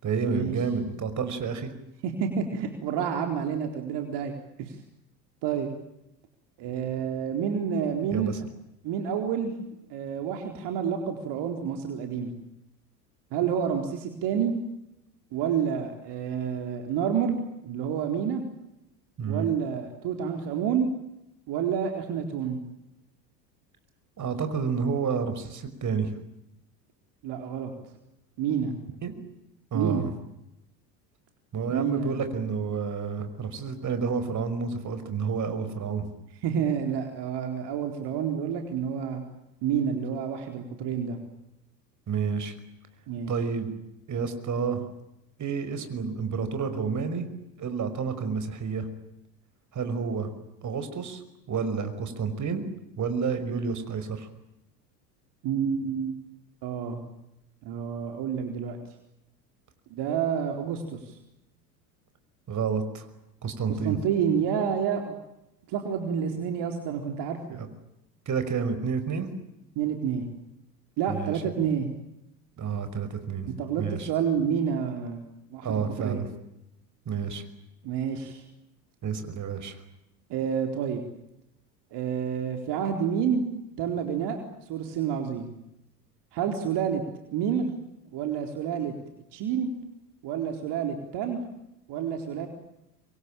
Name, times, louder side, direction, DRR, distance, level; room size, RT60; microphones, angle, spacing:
voice 1, 0.0-1.7 8.1-8.4 19.2-19.5 24.2-26.1 29.0-29.1 29.7-30.1 31.5-36.1 42.1-42.6 43.3-43.7 44.1-44.8 45.4-47.3 47.6-48.9 49.7-50.3 50.6-51.2 51.5-52.6 53.0-54.3 62.5-63.1 63.4-64.0 67.5-67.7 68.3-69.3 71.1-71.5 72.6-73.5 73.8-74.1 75.6-76.3 77.1-77.4 79.0-79.8, right 5 dB, 35° right, 10 dB, 5.5 m, -30 dB
voice 2, 2.0-4.3 4.6-4.8 5.4-5.7 6.6-8.3 8.8-9.5 9.9-12.3 13.3-14.5 15.3-17.3 17.6-18.4 19.2-20.9 21.5-22.6 27.2-27.7 28.4-28.8 29.7-30.1 31.7-32.3 36.4-39.2 39.6-41.2 43.1-43.3 55.4-56.1 56.6-57.0 57.6-58.8 59.9-61.2 63.7-65.1 65.7-67.6 69.8-70.3 71.0-71.9 73.5-75.2 75.5-76.2 77.8-78.4 80.3-81.0 81.9-83.4 83.8-84.4 84.7-85.5 86.3-87.0 87.3-87.7 88.1-88.9 89.3-89.7 90.2-91.4 91.9-92.5, right 7 dB, 55° right, 4 dB, 4.2 m, -29 dB
27.0 x 23.5 x 9.0 m, 0.87 s
hypercardioid pair, 80°, 50 cm